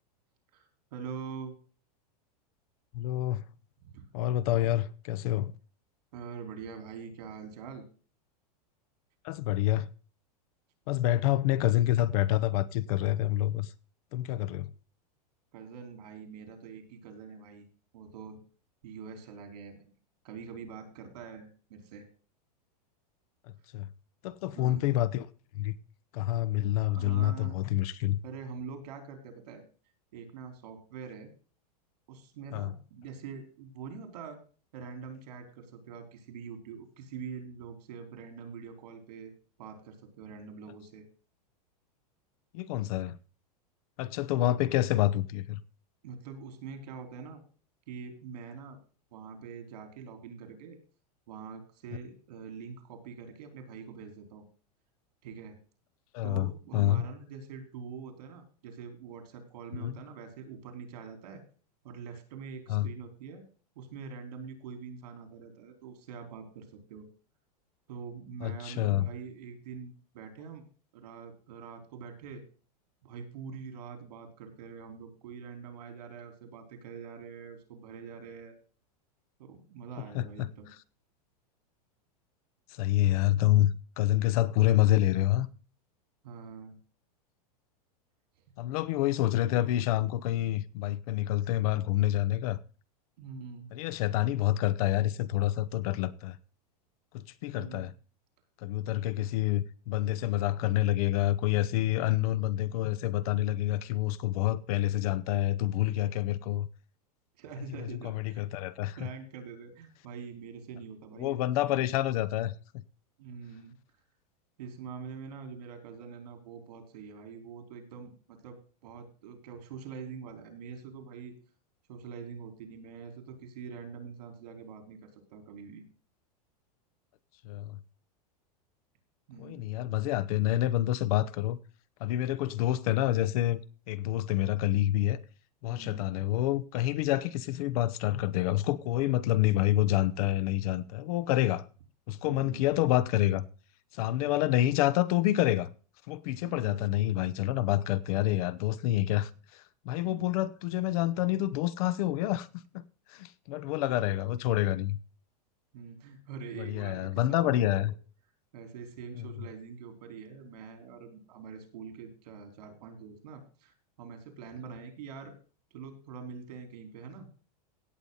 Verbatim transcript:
Hello. Hello. और बताओ यार, कैसे हो? और बढ़िया भाई, क्या हाल चाल। बस बढ़िया। बस बैठा हूँ, अपने कजिन के साथ बैठा था, बातचीत कर रहे थे हम लोग बस। तुम क्या कर रहे हो? कज़न भाई, मेरा तो एक ही कज़न है भाई। वो तो यूएस चला गया है भाई। कभी कभी बात करता है मेरे से। अच्छा। तब तो फोन पे हाँ। ही बातें होती होंगी। कहाँ मिलना जुलना तो हाँ। बहुत ही मुश्किल। अरे हम लोग क्या करते हैं पता है। एक ना सॉफ्टवेयर है, उसमें ना, हाँ। जैसे वो नहीं होता, रैंडम चैट कर सकते हो आप किसी भी यूट्यूब किसी भी लोग से, रैंडम वीडियो कॉल पे बात कर सकते हो रैंडम लोगों से। ये कौन सा है? अच्छा, तो वहाँ पे कैसे बात होती है फिर? मतलब उसमें क्या होता है ना, कि मैं ना वहाँ पे जाके लॉगिन करके वहाँ से लिंक कॉपी करके अपने भाई को भेज देता हूँ। ठीक है। तो अच्छा। हाँ। हमारा ना जैसे डुओ होता है ना, जैसे व्हाट्सएप कॉल में हम्म। होता है ना, वैसे ऊपर नीचे आ जाता है। और लेफ्ट में एक हाँ। स्क्रीन होती है, उसमें रैंडमली कोई भी इंसान आता रहता है, तो उससे आप बात कर सकते हो। तो मैं और अच्छा। मेरा भाई एक दिन बैठे हम, रात रात को बैठे भाई, पूरी रात बात करते रहे हम लोग। कोई रैंडम आया जा रहा है, उससे बातें करे जा रहे हैं, उसको भरे जा रहे हैं। तो मजा आया था भाई एकदम। सही है यार, तुम कजिन के साथ पूरे मजे ले रहे हो, हाँ? हाँ। हम लोग भी वही सोच रहे थे, अभी शाम को कहीं बाइक पे निकलते हैं बाहर घूमने जाने का। हम्म। अरे ये शैतानी बहुत करता है यार, इससे थोड़ा सा तो डर लगता है। कुछ भी करता हम्म। है। कभी उतर के किसी बंदे से मजाक करने लगेगा, कोई ऐसी अननोन बंदे को ऐसे बताने लगेगा कि वो उसको बहुत पहले से जानता है, तू भूल गया क्या मेरे को। अच्छा अच्छा अजीब अजीब अच्छा। कॉमेडी करता रहता है। प्रैंक कर देते भाई, मेरे से नहीं होता भाई वो ये बंदा सब। परेशान हो जाता है। हम्म। इस मामले में ना, जो मेरा कजन है ना, वो बहुत सही है भाई। वो तो एकदम मतलब बहुत क्या सोशलाइजिंग वाला है। मेरे से तो भाई सोशलाइजिंग होती नहीं। मैं ऐसे तो किसी रैंडम इंसान से जाके बात नहीं कर सकता कभी भी। अच्छा। कोई हम्म। नहीं यार, मजे आते हैं नए नए बंदों से बात करो। अभी मेरे कुछ दोस्त है ना, जैसे एक दोस्त है मेरा, कलीग भी है। बहुत हम्म। शैतान है वो, कहीं भी जाके किसी से भी बात स्टार्ट कर देगा, उसको कोई मतलब नहीं भाई, वो जानता है नहीं जानता है वो करेगा। उसको मन किया तो बात करेगा। सामने वाला नहीं चाहता तो भी करेगा। वो पीछे पड़ जाता है, नहीं भाई चलो ना बात करते हैं, अरे यार दोस्त नहीं है क्या? भाई वो बोल रहा तुझे मैं जानता नहीं तो दोस्त कहाँ से हो गया? बट वो लगा रहेगा, वो छोड़ेगा नहीं। हम्म। और एक बढ़िया है बार यार, मेरे बंदा साथ बढ़िया है। ऐसे सेम हम्म। सोशलाइजिंग के ऊपर ही है। मैं और हमारे स्कूल के चा, चार पांच दोस्त ना, हम ऐसे प्लान बनाए कि यार चलो थोड़ा मिलते हैं कहीं पे, है ना।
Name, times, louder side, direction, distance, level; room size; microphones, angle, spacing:
voice 1, 0.5-1.5 3.8-4.0 4.5-4.7 6.1-7.8 15.5-17.7 17.9-18.4 18.8-19.9 20.2-22.0 24.5-24.8 26.7-27.6 28.2-29.6 30.1-31.3 32.1-34.4 34.7-39.3 39.6-41.0 46.0-47.4 47.9-48.8 49.1-50.8 51.3-54.4 55.2-55.6 56.2-61.4 61.8-63.4 63.8-67.1 67.9-70.6 70.9-72.4 73.0-78.6 79.4-80.7 86.2-86.8 93.2-93.7 97.5-97.9 107.4-108.4 109.0-111.7 113.2-113.7 114.6-121.4 121.9-125.8 129.3-129.7 135.7-136.1 142.2-142.6 146.4-146.8 150.0-150.4 153.9-154.0 155.7-157.9 158.5-165.3 165.7-167.3, right 6 dB, 70° right, 4.2 m, -44 dB
voice 2, 2.9-3.4 4.1-5.5 9.2-9.9 10.9-13.7 14.1-14.7 23.7-23.9 24.2-25.2 25.5-25.8 26.1-28.2 32.5-32.7 42.5-43.2 44.0-45.6 56.1-57.0 59.7-60.0 62.7-62.9 68.4-69.1 80.1-80.5 82.8-85.5 88.6-92.6 93.7-96.4 97.1-97.9 98.6-106.7 108.0-109.1 111.2-112.5 127.4-127.8 129.4-131.6 132.0-133.6 133.9-135.2 135.6-141.6 142.1-143.4 143.9-145.7 146.1-152.5 152.7-152.8 153.1-155.0 156.6-157.9 159.1-159.3, left 14 dB, 60° left, 0.9 m, -28 dB
17.0 x 7.0 x 4.0 m
hypercardioid pair, 120°, 21 cm